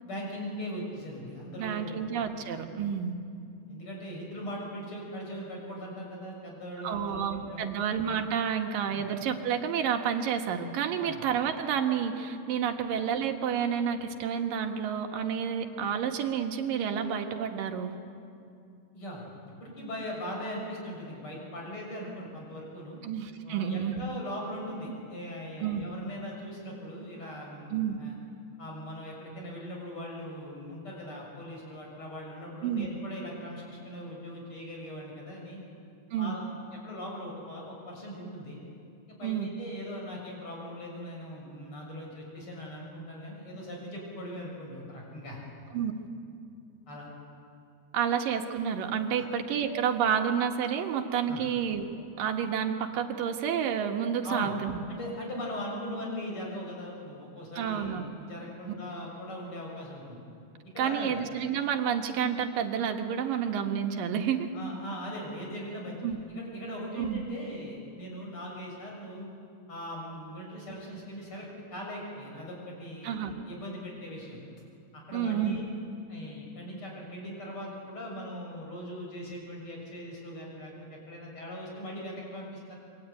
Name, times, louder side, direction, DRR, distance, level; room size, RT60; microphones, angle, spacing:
voice 1, 0.0-2.4 3.7-7.8 8.9-9.1 11.0-11.2 18.9-23.0 23.4-28.2 28.6-35.6 36.2-36.4 36.8-38.6 39.2-45.4 46.9-47.1 49.1-49.3 51.3-51.4 54.2-54.5 54.9-60.2 60.7-61.2 64.5-66.0 66.3-69.3 69.7-74.4 74.9-75.6 76.1-82.7, equal, 40° left, -1 dB, 7.7 m, -40 dB
voice 2, 1.6-3.1 6.8-17.9 23.0-24.1 25.6-25.8 27.7-28.0 32.6-32.9 36.1-36.4 39.2-39.5 45.7-45.9 47.9-51.9 52.2-54.8 57.6-58.0 60.8-64.5 66.0-66.2 67.0-67.2 73.0-73.3 75.1-75.6, right 8 dB, 90° right, 4 dB, 3.3 m, -30 dB
27.0 x 23.5 x 9.3 m, 2.5 s
omnidirectional pair, 3.8 m